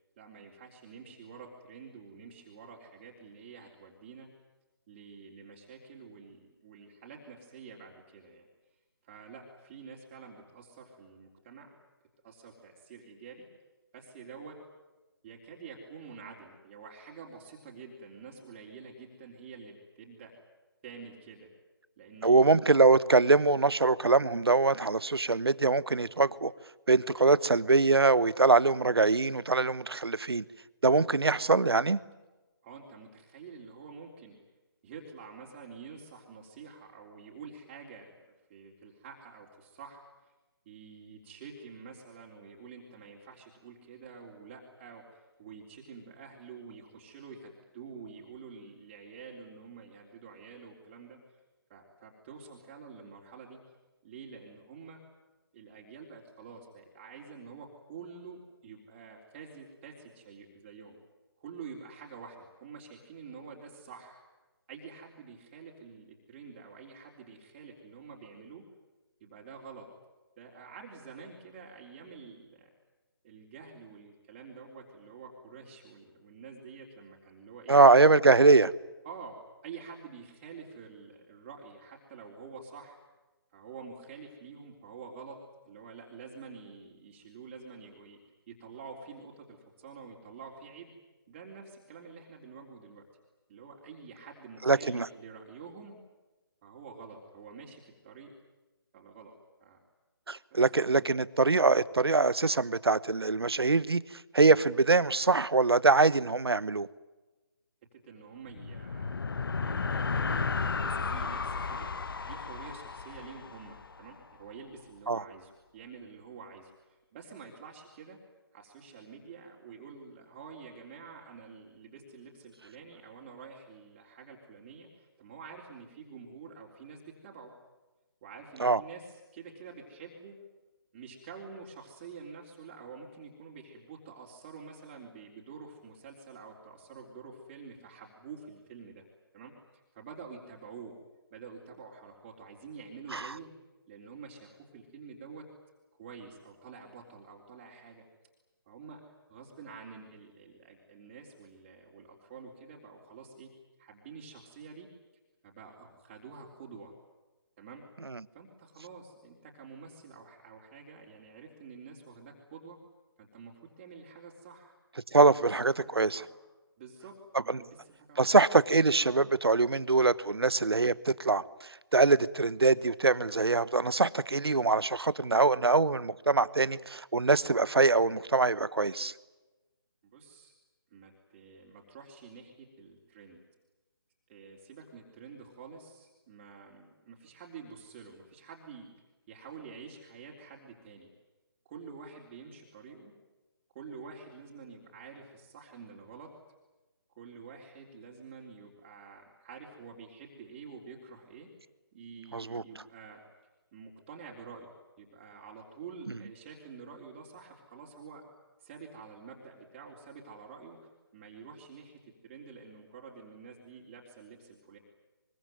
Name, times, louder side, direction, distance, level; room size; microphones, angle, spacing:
voice 1, 0.2-4.3 4.9-8.5 9.0-11.7 12.2-13.5 13.9-14.6 15.2-20.3 20.8-21.5 22.0-22.5 23.2-23.3 31.3-31.5 32.6-34.4 34.8-38.1 38.5-40.3 40.7-51.4 51.7-53.6 54.0-55.0 55.5-61.0 61.4-64.2 64.7-68.7 69.2-69.9 70.4-72.7 73.2-77.7 79.0-79.4 79.6-83.0 83.5-85.4 85.7-88.2 88.5-90.9 91.3-93.0 93.5-96.0 96.6-98.3 98.9-99.3 99.6-99.8 100.5-101.0 108.0-109.2 109.6-111.9 112.2-118.2 118.5-127.5 128.2-130.4 130.9-139.0 139.3-141.0 141.3-143.5 143.9-145.4 146.0-148.0 148.7-149.0 149.3-153.5 153.8-154.9 155.4-156.9 157.6-157.8 158.3-162.8 163.2-164.7 165.3-165.5 165.8-166.3 166.8-168.4 180.0-180.5 180.9-183.4 184.3-188.9 189.3-191.1 191.7-193.1 193.7-196.3 197.2-201.5 201.9-203.2 203.7-204.7 205.0-208.2 208.6-210.8 211.1-214.8, right 5 dB, 30° right, 3.8 m, -48 dB
voice 2, 22.2-26.5 26.9-30.4 30.8-32.0 77.7-78.7 94.7-95.1 100.3-104.0 104.3-106.9 115.1-115.2 128.6-128.8 143.1-143.2 165.1-166.2 167.5-167.6 168.2-171.4 171.9-179.1 202.3-202.6, right 3 dB, 80° right, 1.1 m, -23 dB
sound 1, 108.4-114.2, left 4 dB, 65° left, 1.2 m, -33 dB
24.0 x 23.5 x 9.4 m
figure-of-eight pair, 155°, 13 cm